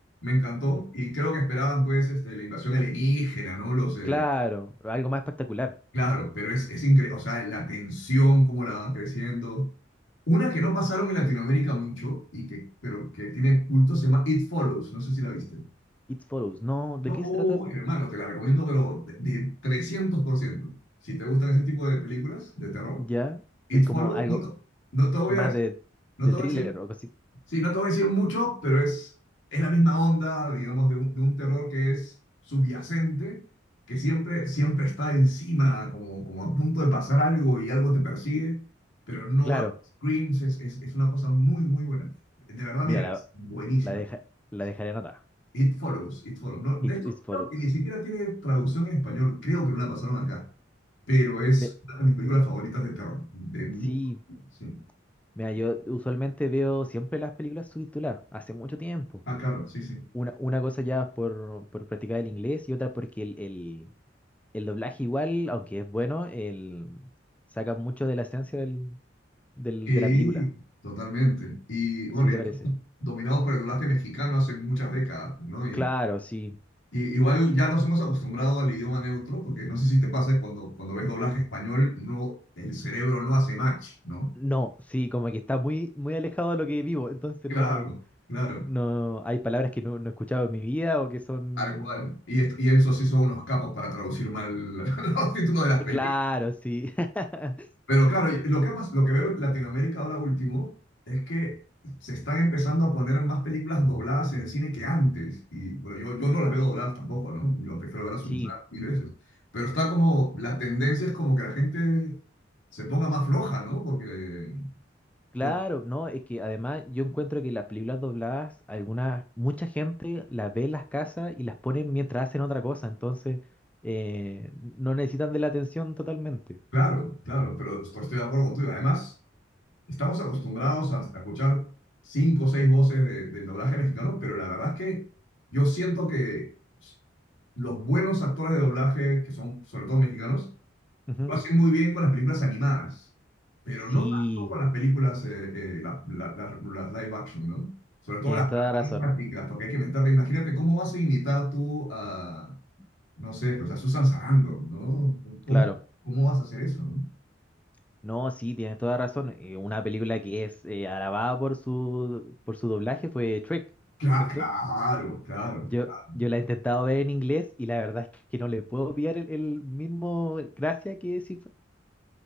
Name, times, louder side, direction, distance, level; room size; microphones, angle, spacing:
voice 1, 0.2-4.2 5.9-9.7 10.3-15.7 17.1-20.7 21.0-23.0 23.7-24.5 24.9-25.5 26.2-26.7 27.5-29.1 29.5-32.1 32.5-33.4 33.9-38.6 39.1-39.6 40.0-42.1 42.5-43.1 43.3-44.0 45.5-47.0 47.3-50.5 51.1-54.0 54.6-54.8 59.3-60.0 69.9-70.5 70.8-72.4 72.6-75.8 76.9-84.3 87.5-88.0 88.3-88.7 91.6-96.0 97.9-100.7 101.1-109.1 109.5-112.2 112.7-114.7 115.4-115.5 126.7-129.1 129.9-131.7 132.0-135.0 135.5-136.5 136.8-136.9 137.6-140.5 141.3-143.0 143.7-147.7 148.1-152.6 153.2-155.7 156.0-157.1 164.0-166.0, equal, 85° left, 2.7 m, -26 dB
voice 2, 4.0-5.7 16.1-17.7 23.0-23.4 23.7-24.4 25.3-25.7 26.2-26.9 39.5-39.7 42.8-43.2 43.8-44.2 44.5-45.2 47.0-47.5 51.6-51.7 53.8-54.2 55.4-59.2 60.1-63.9 64.5-67.0 67.5-69.0 69.6-70.4 72.2-72.5 75.7-76.6 84.4-87.9 88.7-92.1 95.9-97.7 108.3-108.6 115.3-123.4 123.8-126.6 141.1-141.4 143.9-144.6 148.3-149.1 155.5-155.8 158.0-163.6 164.2-164.4 165.6-165.9 166.1-168.1 168.3-171.5, left 1 dB, 10° left, 0.4 m, -30 dB
7.8 x 5.4 x 3.1 m
head